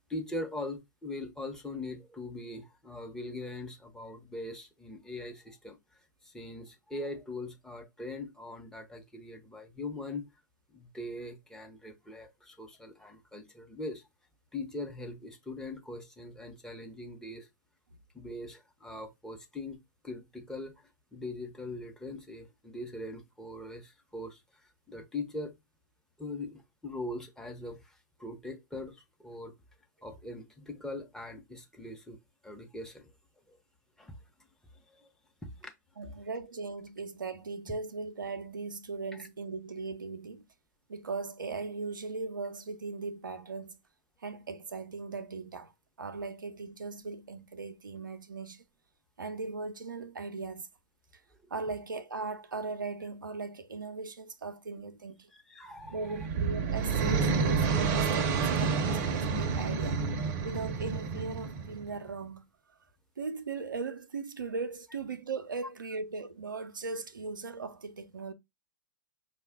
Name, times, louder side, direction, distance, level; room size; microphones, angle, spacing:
voice 1, 0.1-10.3 10.7-14.0 14.5-17.5 18.1-25.5 26.2-29.5 30.0-33.1 33.5-33.6 34.0-34.2 34.7-35.1 35.4-35.7 39.2-39.3 51.4-51.5 55.3-56.3, left 2 dB, 5° left, 1.0 m, -41 dB
voice 2, 36.0-40.5 40.9-43.8 44.2-48.6 49.2-50.7 51.1-51.2 51.5-55.3 55.9-60.1 60.4-62.4 63.2-68.3, right 4 dB, 85° right, 0.6 m, -38 dB
sound 1, 55.9-61.9, right 5 dB, 45° right, 0.8 m, -29 dB
5.4 x 2.4 x 3.6 m
figure-of-eight pair, 110°, 10 cm